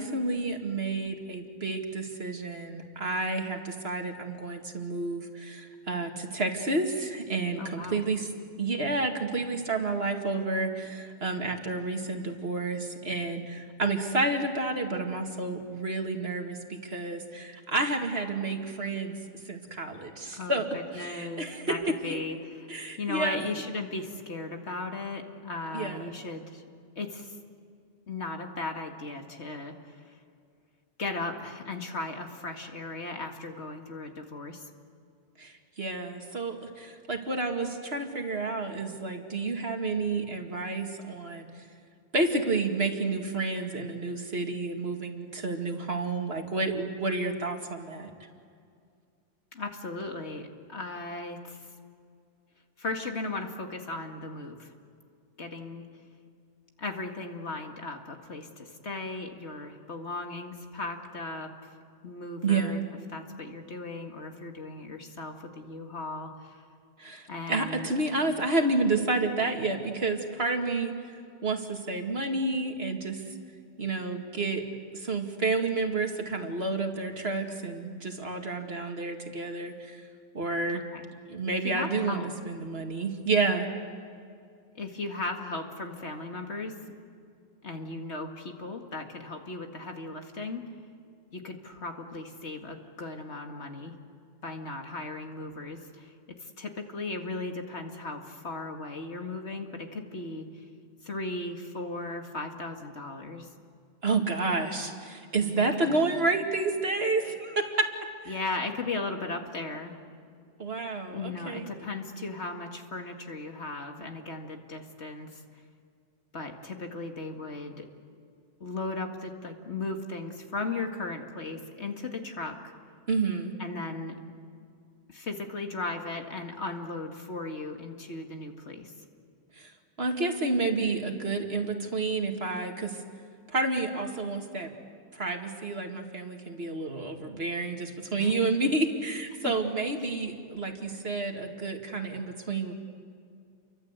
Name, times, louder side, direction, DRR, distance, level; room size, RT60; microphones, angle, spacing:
voice 1, 0.0-8.3 8.6-19.2 19.5-20.7 20.9-21.7 22.0-22.2 22.7-23.4 25.7-26.0 35.4-41.5 42.1-48.1 62.4-62.8 67.0-70.9 71.4-73.2 73.8-74.6 74.9-80.0 80.3-80.8 81.3-83.7 104.0-107.9 108.2-108.4 110.6-111.8 123.1-123.6 129.6-129.7 130.0-133.0 133.5-134.7 135.1-142.7, right 3 dB, 60° right, 3 dB, 2.5 m, -30 dB
voice 2, 7.6-8.0 20.4-22.7 23.0-26.6 27.0-27.3 28.1-29.7 31.0-34.6 49.5-51.6 52.8-54.7 55.4-55.8 56.8-61.7 62.0-62.8 63.1-66.6 67.3-67.9 80.9-81.0 81.6-82.3 84.8-86.8 87.6-90.7 91.3-93.9 94.4-100.5 101.0-103.5 105.6-106.3 108.3-109.9 111.1-115.4 116.3-117.9 118.6-122.7 123.6-124.2 125.1-128.9 138.2-138.5 139.4-139.6, left 3 dB, 70° left, 4 dB, 2.4 m, -37 dB
29.5 x 24.0 x 8.2 m, 2.3 s
omnidirectional pair, 1.2 m